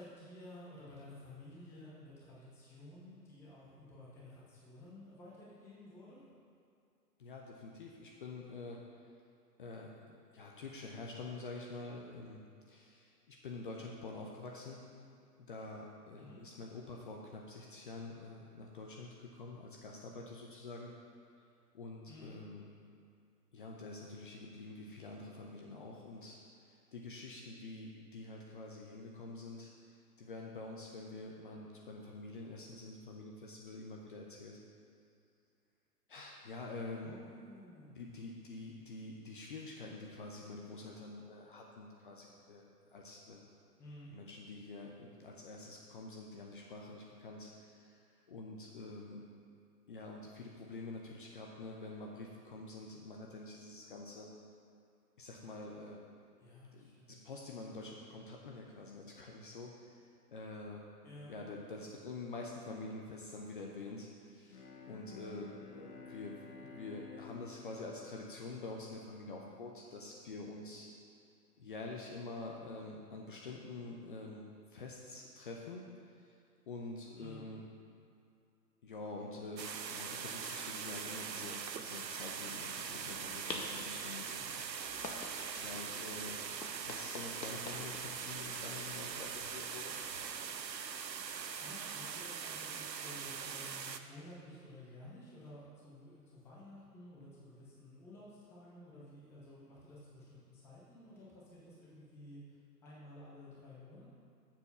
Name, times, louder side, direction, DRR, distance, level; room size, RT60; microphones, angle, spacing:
voice 1, 0.0-6.3 16.2-16.4 22.1-22.3 37.0-38.0 43.8-44.1 56.4-57.3 57.7-57.8 58.1-58.4 61.0-61.3 77.2-77.5 91.6-102.6 102.8-104.0, left 1 dB, 5° left, -7 dB, 0.8 m, -53 dB
voice 2, 7.2-8.8 9.6-14.8 15.4-20.9 21.7-22.7 23.5-26.4 26.9-34.6 36.1-37.1 38.0-43.5 44.1-48.0 48.3-49.2 49.9-54.3 55.2-56.0 56.7-60.8 61.3-70.9 71.6-75.8 76.2-76.3 76.7-77.7 78.8-84.4 85.6-86.4 86.8-90.0 92.4-92.9, left 3 dB, 30° left, -1 dB, 0.7 m, -47 dB
Bowed string instrument, 64.4-69.3, left 5 dB, 65° left, 1.1 m, -53 dB
sound 1, 79.6-94.0, right 6 dB, 90° right, 0.7 m, -42 dB
sound 2, 82.7-90.3, left 2 dB, 85° left, 1.3 m, -49 dB
7.2 x 6.7 x 5.6 m, 2.5 s
figure-of-eight pair, 135°, 49 cm